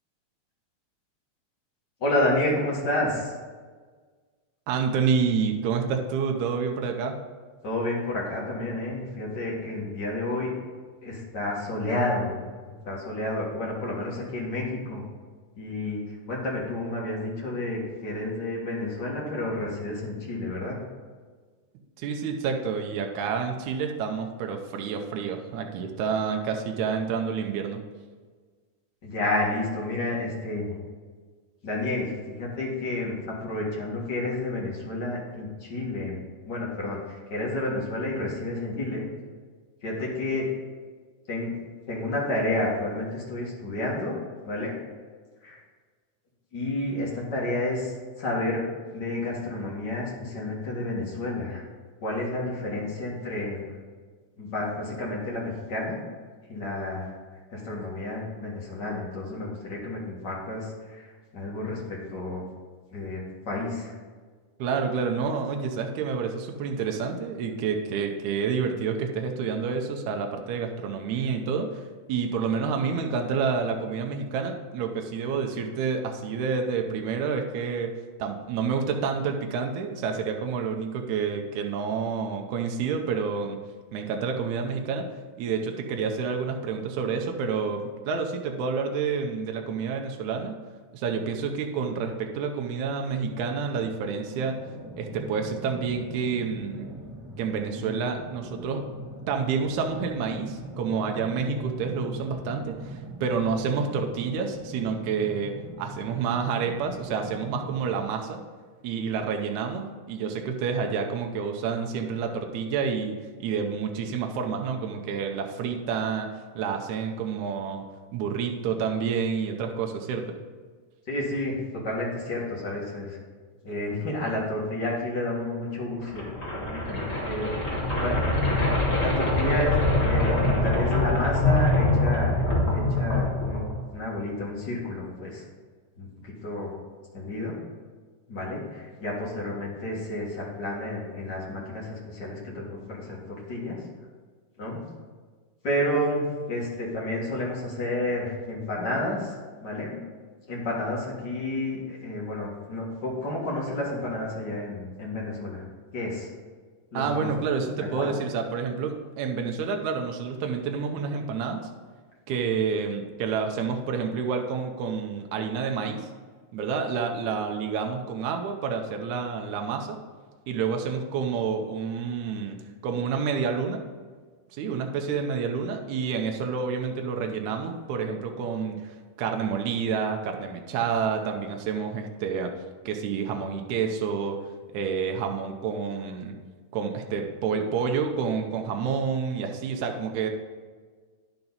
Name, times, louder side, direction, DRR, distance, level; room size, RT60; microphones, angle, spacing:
voice 1, 2.0-3.3 7.6-10.5 11.0-12.3 12.8-15.0 15.6-16.0 16.3-20.8 29.0-30.7 31.6-36.2 36.4-39.1 39.8-40.5 41.3-41.6 41.9-44.2 44.4-44.7 45.4-45.6 46.5-48.6 48.9-51.6 52.0-53.6 54.4-56.0 56.5-57.1 57.5-62.4 62.9-63.2 63.5-63.9 121.1-121.6 121.8-123.2 123.6-126.3 126.6-127.5 127.9-128.2 129.0-129.8 130.0-132.4 132.7-133.7 133.9-135.4 136.0-136.7 137.1-137.5 138.3-143.8 144.6-144.8 145.6-149.3 149.6-150.0 150.5-155.6 155.9-156.3 156.9-157.3 157.9-158.1, left 1 dB, 40° left, -4 dB, 2.0 m, -30 dB
voice 2, 4.7-7.2 22.0-27.8 64.6-71.8 72.1-77.9 78.2-83.6 83.9-85.1 85.4-90.5 90.9-94.6 95.0-96.9 97.4-98.9 99.3-105.5 105.8-108.4 108.8-116.3 116.6-117.9 118.1-120.3 156.9-161.7 162.3-166.1 166.5-170.0 170.5-172.6 172.8-173.9 174.5-182.5 182.9-186.4 186.7-190.3, right 6 dB, 75° right, 3 dB, 1.9 m, -29 dB
sound 1, 93.4-108.0, right 1 dB, 15° right, 0.7 m, -41 dB
sound 2, 126.0-134.0, left 2 dB, 65° left, 0.6 m, -24 dB
10.5 x 5.8 x 4.0 m, 1.5 s
omnidirectional pair, 3.8 m